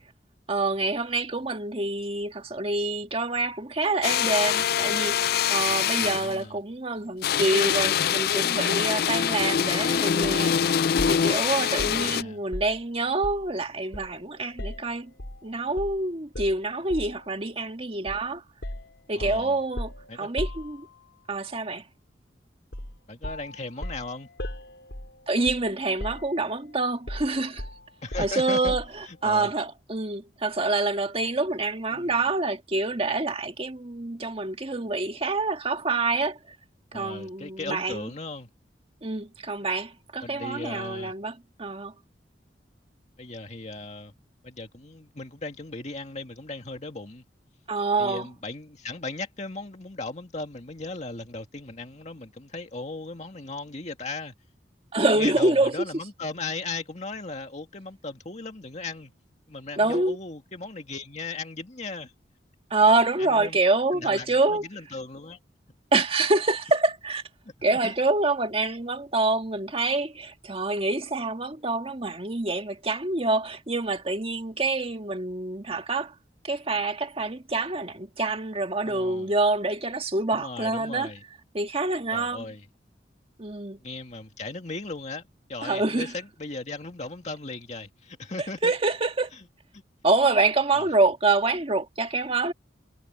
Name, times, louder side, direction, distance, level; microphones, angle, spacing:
voice 1, 0.5-10.6 11.1-15.1 15.4-18.4 19.1-20.9 21.3-21.8 25.3-27.6 28.2-36.4 36.9-38.1 39.0-41.9 47.7-48.3 54.9-55.7 59.8-60.2 62.7-64.6 65.9-67.2 67.6-76.1 76.4-81.1 81.5-82.5 83.4-83.8 85.6-86.1 88.4-89.3 90.0-92.5, right 3 dB, 30° right, 1.6 m, -26 dB
sound 1, 4.0-6.4 7.2-12.2, left 8 dB, 55° left, 0.4 m, -24 dB
voice 2, 6.0-6.6 11.8-12.4 19.1-19.6 20.1-20.3 23.1-24.3 28.0-28.8 29.0-29.5 31.9-32.2 36.9-38.5 40.2-41.1 43.2-44.1 44.4-47.2 48.0-54.3 55.1-59.1 59.5-62.1 63.2-63.6 63.9-65.4 67.4-67.5 67.8-67.9 78.8-79.3 80.3-81.2 82.1-82.7 83.8-85.2 85.5-88.7 89.3-89.5 89.7-89.8 90.7-90.9, left 3 dB, 40° left, 2.0 m, -37 dB
sound 2, 10.2-10.4 11.0-13.6 13.9-15.4 15.8-16.0 16.3-17.2 18.1-18.3 18.6-21.2 22.7-23.0 23.2-25.7 26.0-26.6 27.1-29.0, left 1 dB, 85° left, 3.7 m, -37 dB
head